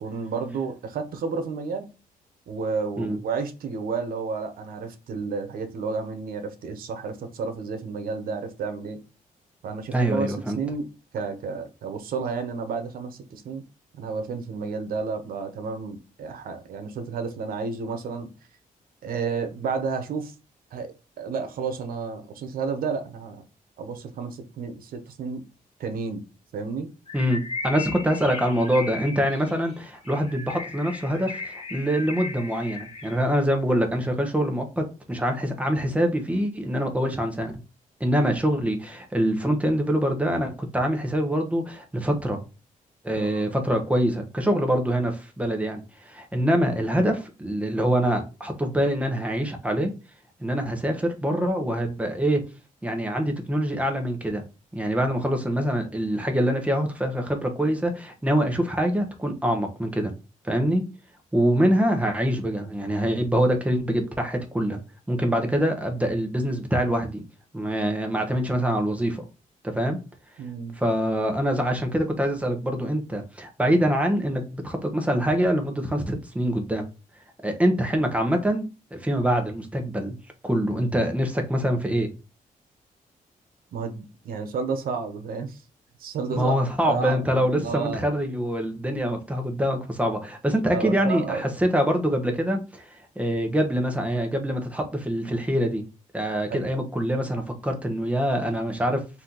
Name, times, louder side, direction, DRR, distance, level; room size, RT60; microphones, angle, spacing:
voice 1, 0.0-1.9 2.5-9.0 9.6-10.8 11.1-13.6 14.0-18.3 19.0-20.3 20.7-20.9 21.2-23.4 23.8-25.4 25.8-26.2 26.5-26.9 43.2-43.6 70.4-70.8 83.7-85.6 86.0-88.0 90.7-91.4 96.5-96.6, right 5 dB, 85° right, 7 dB, 0.9 m, -31 dB
voice 2, 9.9-10.6 27.1-37.5 38.0-42.4 43.0-49.9 50.4-52.4 52.8-54.4 54.7-60.1 60.4-60.8 61.3-64.8 65.1-67.2 67.5-69.2 69.6-70.0 70.8-76.9 77.4-80.2 80.4-82.1 86.3-92.9 93.2-95.8 96.1-99.0, equal, 10° right, 4 dB, 1.0 m, -25 dB
Bird, 27.1-33.4, left 3 dB, 40° left, 1.2 m, -37 dB
4.3 x 2.8 x 3.8 m, 0.30 s
cardioid pair, 115°, 15 cm